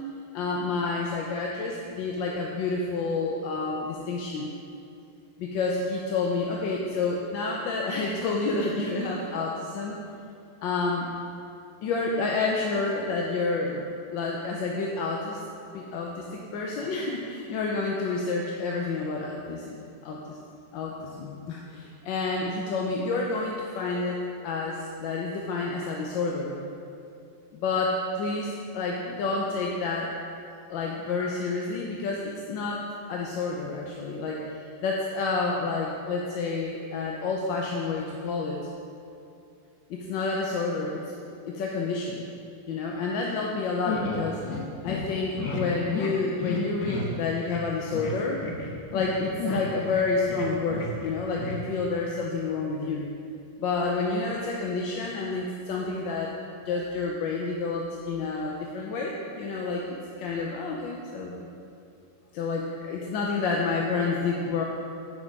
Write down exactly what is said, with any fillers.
Uh, my psychiatrist did like a beautiful um, distinction, because he told me, okay, so now that I told you that you have autism, um, you're I am sure that you're, like, as a good autist autistic person, you're going to research everything about autism autism autism and he told me you're going to find it as that is defined as a disorder, but please, like, don't take that like very seriously, because it's not a disorder actually. Like, that's uh like, let's say, an old fashioned way to call it. It's not a disorder, it's it's a condition, you know and that helped me a lot, because I think when you when you read that you have a disorder, like, it's like a very strong word, you know like, you feel there's something wrong with you. But when you know it's a condition and it's something that just your brain develops in a different way, you know like, it's kind of, oh, okay, so so like, it's nothing that my parents did wrong.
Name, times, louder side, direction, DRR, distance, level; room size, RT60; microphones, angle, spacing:
voice 1, 0.3-4.5 5.4-10.0 10.6-11.1 11.8-13.9 14.1-15.4 15.7-19.8 20.0-20.4 20.7-24.2 24.4-26.6 27.5-30.1 30.7-32.8 33.1-38.6 39.9-41.0 41.5-42.2 42.7-44.4 44.8-48.4 48.9-53.1 53.6-56.3 56.6-61.4 62.3-64.6, left 3 dB, 90° left, -1 dB, 1.4 m, -29 dB
sound 1, 43.9-44.6 44.9-45.0 45.4-45.6 45.9-46.1 46.4-47.1 47.4-47.6 47.9-48.1 48.4-49.1 49.4-51.1 51.4-51.6, left 3 dB, 70° left, 1.7 m, -32 dB
9.3 x 5.1 x 5.1 m, 2.6 s
omnidirectional pair, 2.0 m